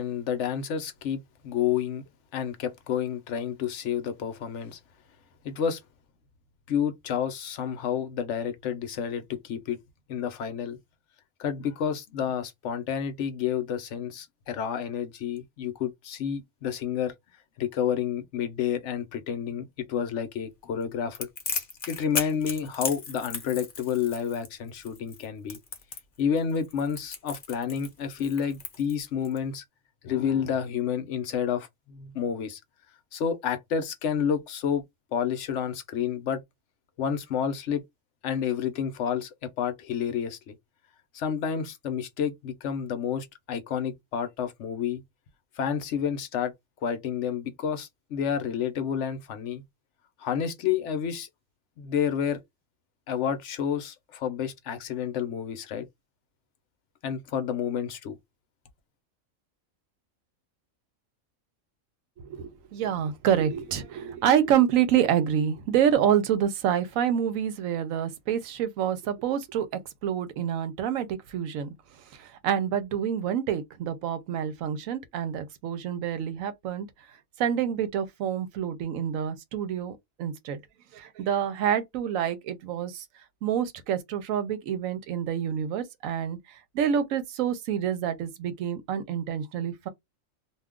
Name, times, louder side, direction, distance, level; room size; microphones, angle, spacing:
voice 1, 0.0-2.0 2.3-4.8 5.4-5.8 6.7-9.8 10.1-10.8 11.4-17.1 17.6-21.3 21.9-25.6 26.2-29.6 30.0-32.6 33.1-34.8 35.1-36.4 37.0-37.8 38.2-40.5 41.1-45.0 45.6-46.5 46.8-49.6 50.2-51.3 51.8-52.4 53.1-55.9 57.0-58.2, left 8 dB, 60° left, 0.9 m, -30 dB
Crackle, 21.1-29.4, left 5 dB, 45° left, 0.9 m, -36 dB
voice 2, 62.2-71.7 72.1-76.9 77.4-80.6 80.9-83.0 83.4-89.9, right 9 dB, 75° right, 1.0 m, -27 dB
2.5 x 2.3 x 3.5 m
omnidirectional pair, 1.5 m